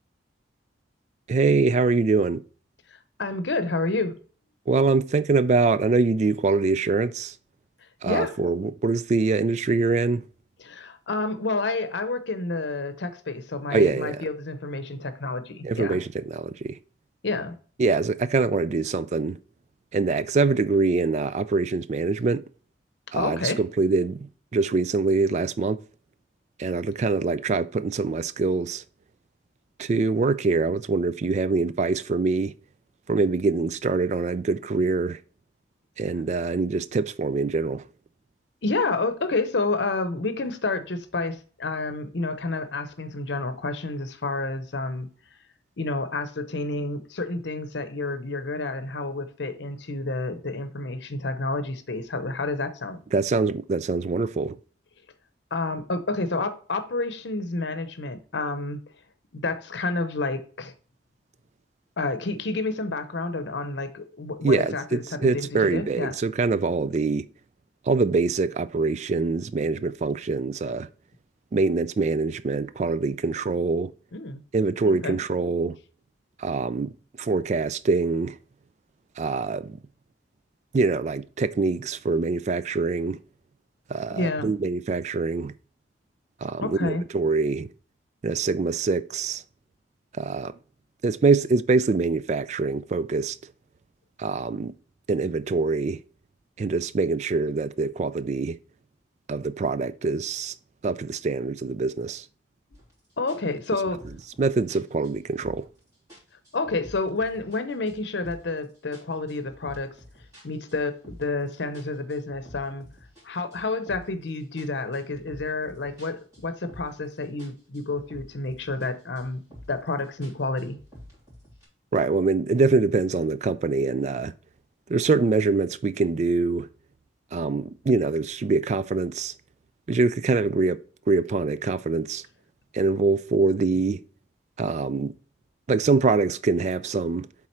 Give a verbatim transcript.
Hey, how are you doing? I'm good. How are you? Well, I'm thinking about, I know you do quality assurance uh, Yeah. for what is the uh, industry you're in? Um, well, I I work in the tech space, so Oh, my yeah, yeah, my yeah. field is information technology. Yeah. Information technology. Yeah. Yeah, so I kind of want to do something in that because I have a degree in uh, operations management. Uh, Oh, I just okay. completed just recently, last month, and I'd kind of like try putting some of my skills to work here. I was wondering if you have any advice for me for maybe getting started on a good career and uh, any just tips for me in general. Yeah. o- Okay. So um, we can start just by um, you know, kind of asking some general questions as far as um, you know, ascertaining certain things that you're you're good at and how it would fit into the the information technology space. How how does that sound? That sounds that sounds wonderful. Um, o- okay. So op operations management. Um, that's kind of like Uh, can, can you give me some background on, on like what, what Yeah, it's exactly the it's type of it's things that you very did? vague. Yeah. So kind of all the all the basic operations, management functions, uh, maintenance management, quality control, Mm, inventory okay. control, um, forecasting, uh, you know, like techniques for manufacturing, uh, Yeah. lean manufacturing, um, lean Okay. inventory, you know, Sigma Six. Uh, it's bas it's basically manufacturing focused um, and inventory and just making sure that the quality of the product is up to the standards of the business. Oh, okay. Just So methods, methods of quality control. okay. So when when you're making sure that the the quality of the products meets the the standards of the business, um, how how exactly do you do that? Like, is, is there like what what's the process that you you go through to make sure that um that products meet quality? Right. Well, I mean, it definitely depends on the company, and uh, there's certain measurements we can do. Um, you know, there should be a confidence. We should kind of agree up, agree upon a confidence interval for the um, like some products can have some.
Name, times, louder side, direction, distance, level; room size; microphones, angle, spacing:
voice 1, 1.3-2.4 4.7-7.3 8.0-10.2 13.7-14.2 15.6-16.8 17.8-19.4 19.9-22.4 23.1-25.8 26.6-28.8 29.8-32.5 33.1-35.2 36.0-37.9 53.1-54.6 64.4-67.3 67.9-70.9 71.5-73.9 74.5-75.8 76.4-76.9 77.2-78.4 79.2-79.8 80.7-83.2 83.9-85.5 86.4-87.7 88.2-89.4 90.2-90.6 91.0-93.4 94.2-94.7 95.1-96.0 96.6-98.6 99.3-100.5 100.8-102.3 104.4-105.7 121.9-124.3 124.9-126.7 127.3-129.3 129.9-130.8 131.1-132.2 132.7-134.0 134.6-135.1 135.7-137.3, right 3 dB, 35° right, 0.3 m, -24 dB
voice 2, 3.2-4.2 8.0-8.3 10.6-16.0 17.2-17.5 23.1-23.6 38.6-45.1 45.8-53.0 55.5-58.8 59.3-60.7 62.0-66.1 74.1-74.4 74.8-75.2 84.1-84.5 86.6-87.0 103.2-104.0 106.5-109.9 110.4-112.9 113.2-119.4 119.7-120.8, left 3 dB, 70° left, 0.8 m, -29 dB
sound 1, 102.7-102.9 103.3-105.8 106.1-107.6 107.9-108.6 108.9-111.4 111.7-114.2 114.6-117.1 117.4-118.9 119.2-119.9 120.2-121.7, equal, 20° right, 3.2 m, -49 dB
7.5 x 3.7 x 4.4 m
head